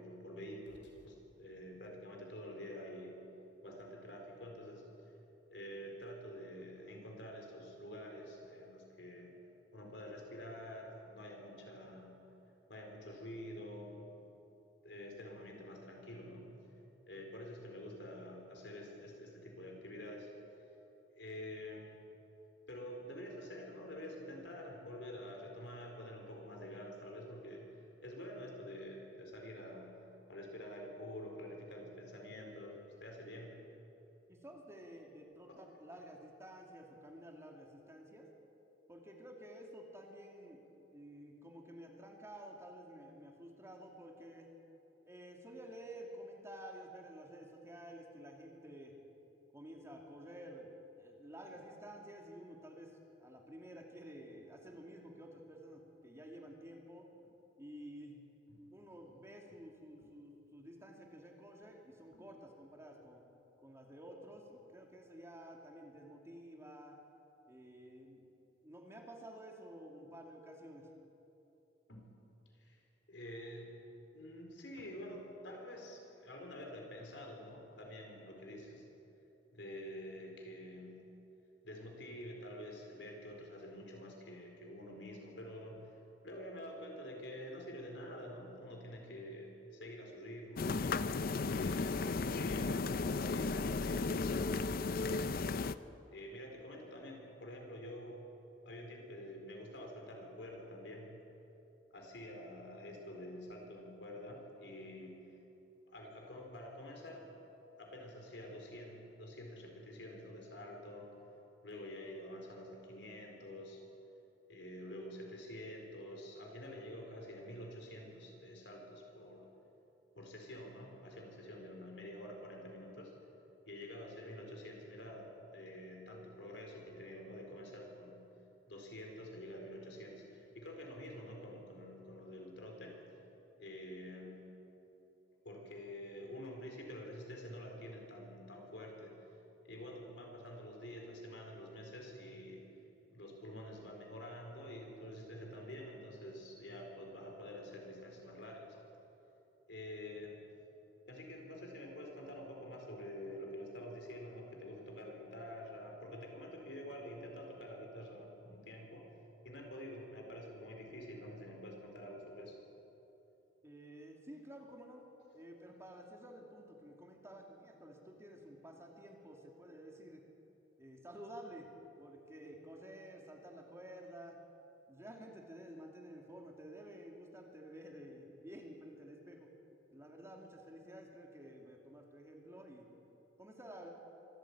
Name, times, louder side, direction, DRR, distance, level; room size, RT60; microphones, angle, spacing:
voice 1, 0.0-3.2 3.6-4.8 5.5-9.3 9.7-12.2 12.7-14.3 14.8-16.5 17.0-20.6 21.2-21.9 22.7-27.8 28.0-30.0 30.3-33.6 35.5-35.6 58.5-58.6 71.9-72.1 72.5-72.8 73.1-73.7 74.1-78.8 79.5-81.0 81.6-85.8 86.2-90.8 91.4-95.4 96.1-98.2 98.6-101.1 101.9-105.3 105.9-107.3 107.8-111.1 111.6-113.8 114.5-119.5 120.1-123.1 123.7-128.3 128.7-133.0 133.6-134.4 135.4-139.1 139.6-142.7 143.1-148.8 149.7-150.4 151.1-159.1 159.4-162.6, left 1 dB, 75° left, 1 dB, 4.4 m, -48 dB
voice 2, 34.3-38.3 38.9-40.6 40.9-44.5 45.1-48.9 49.5-50.7 51.0-57.1 57.6-58.2 58.7-63.2 63.6-67.0 67.5-68.3 68.6-70.9 163.6-165.0 165.3-170.2 170.8-171.7 172.0-174.4 174.9-179.5 179.9-182.9 183.4-183.9, equal, 15° right, 0 dB, 2.5 m, -52 dB
sound 1, 90.6-95.7, left 4 dB, 55° left, 0.5 m, -35 dB
24.5 x 14.0 x 8.5 m, 2.9 s
head